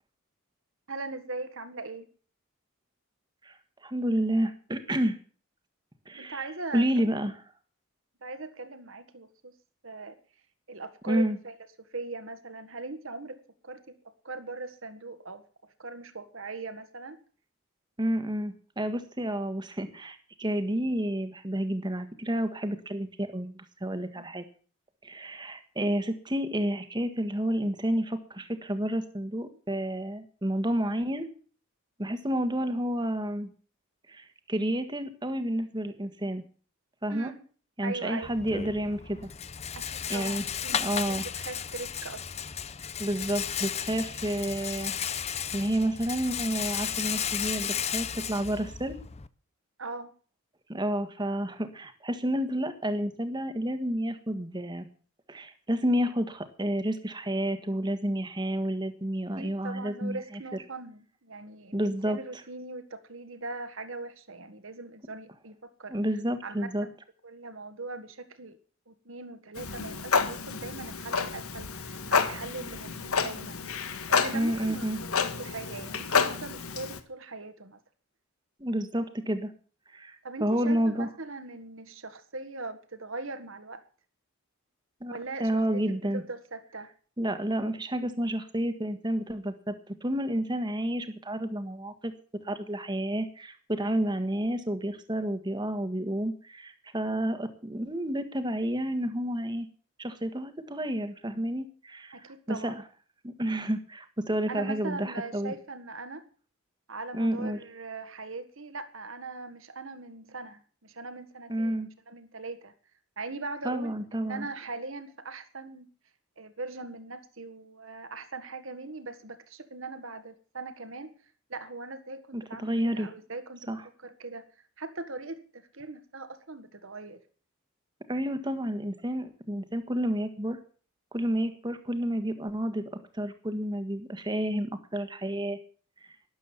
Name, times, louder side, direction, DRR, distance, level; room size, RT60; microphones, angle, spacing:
voice 1, 0.9-2.1 6.2-7.2 8.2-9.6 9.8-10.2 10.7-14.0 14.2-15.4 15.8-17.2 24.1-24.3 37.1-37.4 37.8-38.3 39.7-42.3 49.8-50.1 59.4-65.9 66.4-66.9 67.2-68.6 68.9-73.6 74.1-75.1 75.4-77.8 80.2-83.8 85.1-85.8 86.1-86.9 102.1-102.7 104.5-106.2 106.9-112.7 113.2-115.9 116.4-121.1 121.5-123.7 124.0-124.4 124.8-127.2, right 3 dB, 60° right, 10 dB, 1.6 m, -40 dB
voice 2, 3.8-5.2 6.1-6.4 6.7-7.4 11.1-11.4 18.0-24.5 25.0-31.3 32.0-33.5 34.1-36.4 37.0-37.3 37.8-39.3 40.1-41.2 43.0-44.9 45.5-48.9 50.7-54.9 55.3-60.2 61.7-62.2 65.9-66.9 74.3-75.0 78.6-79.5 79.9-81.1 85.0-85.1 85.4-86.2 87.2-92.1 92.4-99.7 100.0-102.2 102.5-102.8 103.2-105.5 107.1-107.6 111.5-111.9 113.6-114.5 122.3-123.1 123.7-123.8 128.1-130.6 131.1-135.6, right 1 dB, 20° right, 9 dB, 1.6 m, -30 dB
Rattle, 38.2-49.3, left 8 dB, 30° left, 0.6 m, -34 dB
Clock, 69.6-77.0, left 5 dB, 75° left, 1.6 m, -30 dB
13.0 x 11.5 x 7.3 m, 0.42 s
head